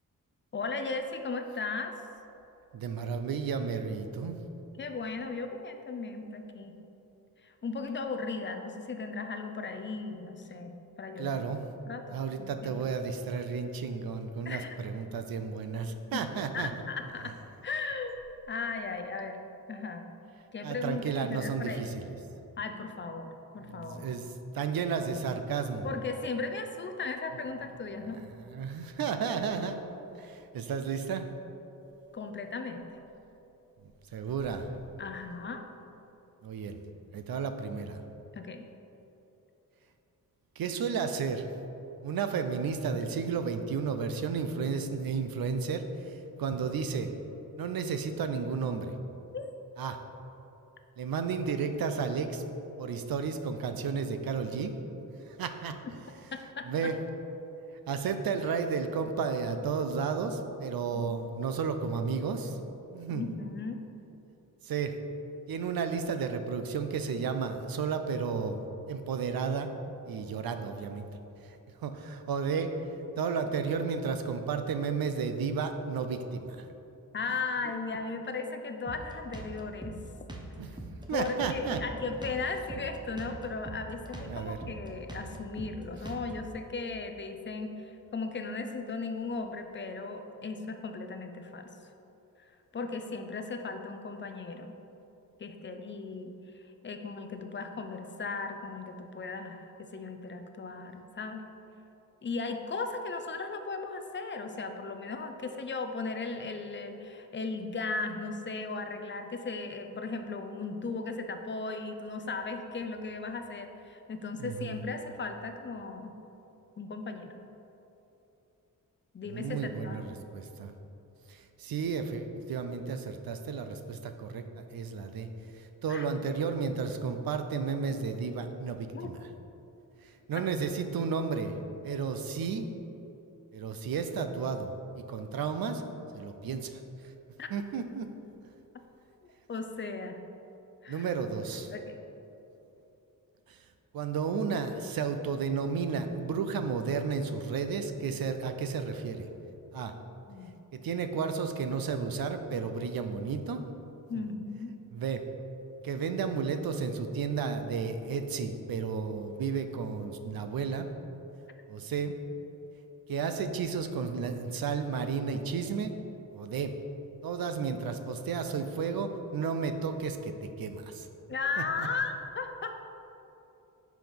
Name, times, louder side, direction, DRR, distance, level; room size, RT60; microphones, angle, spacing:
voice 1, 0.5-1.9 4.8-6.8 7.4-11.4 11.9-12.8 14.4-14.8 16.1-16.2 16.5-17.3 17.6-19.4 19.7-20.1 20.5-21.9 22.6-24.1 25.8-28.2 32.1-32.9 35.0-35.6 38.3-38.7 49.3-49.5 55.8-55.9 56.3-56.7 60.9-61.0 63.1-63.8 77.1-80.0 81.1-91.7 92.7-94.8 95.4-96.4 96.8-101.4 102.2-116.1 116.8-117.3 119.1-120.2 125.9-126.1 128.9-129.1 137.4-137.5 139.5-140.2 140.8-141.1 141.7-142.0 150.3-150.5 154.1-154.7 171.3-172.8, left 4 dB, 35° left, 6 dB, 0.4 m, -36 dB
voice 2, 2.7-4.4 11.2-11.7 12.1-16.7 20.6-22.1 23.6-24.3 24.5-25.9 28.1-28.2 28.5-29.8 30.2-31.3 33.8-34.7 36.4-36.8 37.1-38.0 40.6-41.5 42.0-47.1 47.6-48.9 49.8-50.0 51.0-52.4 52.8-54.8 55.2-55.8 56.7-57.0 57.9-62.6 62.9-63.2 64.6-65.0 65.5-68.6 68.9-69.7 70.1-71.1 71.8-72.8 73.2-76.6 80.6-80.7 81.1-81.8 84.3-84.6 114.4-114.8 119.3-120.0 120.3-120.7 121.3-125.3 125.5-129.2 130.0-131.6 131.8-132.7 133.5-135.8 136.1-136.8 137.5-138.1 140.9-141.7 143.5-143.6 143.9-149.3 149.7-149.9 150.7-153.6 154.9-155.2 155.8-160.9 161.7-162.2 163.1-165.9 166.3-166.8 167.2-171.1 171.8-171.9, right 5 dB, 90° right, 8 dB, 0.6 m, -32 dB
Drum kit, 78.9-86.5, right 1 dB, 15° right, 0.6 m, -43 dB
5.8 x 4.8 x 5.2 m, 3.0 s
wide cardioid pair, 160°, 35 cm